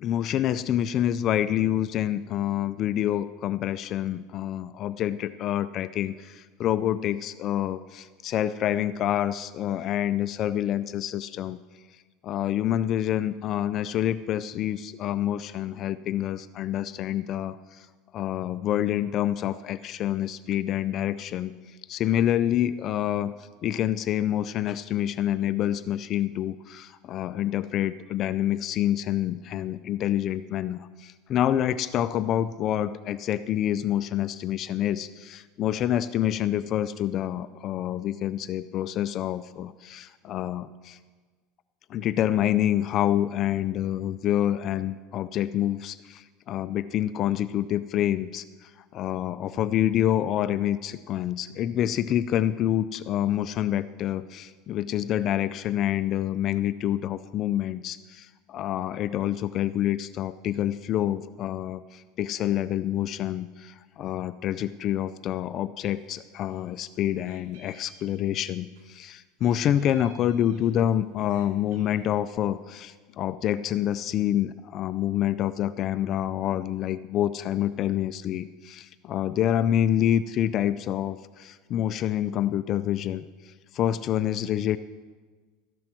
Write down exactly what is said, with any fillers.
Motion estimation is widely used in uh, video compression, uh, object uh, tracking, robotics, uh, self-driving cars, uh, and surveillance system. Uh, human vision uh, naturally perceives uh, motion, helping us understand the uh, world in terms of action, speed, and direction. Similarly, uh, we can say motion estimation enables machine to uh, interpret dynamic scenes in an intelligent manner. Now, let's talk about what exactly is motion estimation is. Motion estimation refers to the uh, we can say process of uh, uh, determining how and uh, where an object moves uh, between consecutive frames uh, of a video or image sequence. It basically concludes uh, motion vector, which is the direction and uh, magnitude of movements. Uh, it also calculates the optical flow, uh, pixel level motion, uh, trajectory of the object's uh, speed and acceleration. Motion can occur due to the uh, movement of uh, objects in the scene, uh, movement of the camera, or like both simultaneously. Uh, there are mainly three types of motion in computer vision. First one is rigid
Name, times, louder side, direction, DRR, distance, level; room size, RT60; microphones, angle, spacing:
voice 1, 0.0-11.6 12.2-17.9 18.1-23.3 23.6-41.0 41.9-84.8, left 11 dB, 30° left, 13 dB, 0.3 m, -27 dB
Meow, 66.0-66.7 66.9-68.9 69.4-70.9 71.2-72.0, right 5 dB, 75° right, 2.0 m, -56 dB
13.5 x 7.7 x 6.0 m, 1.4 s
supercardioid pair, 165°, 0 cm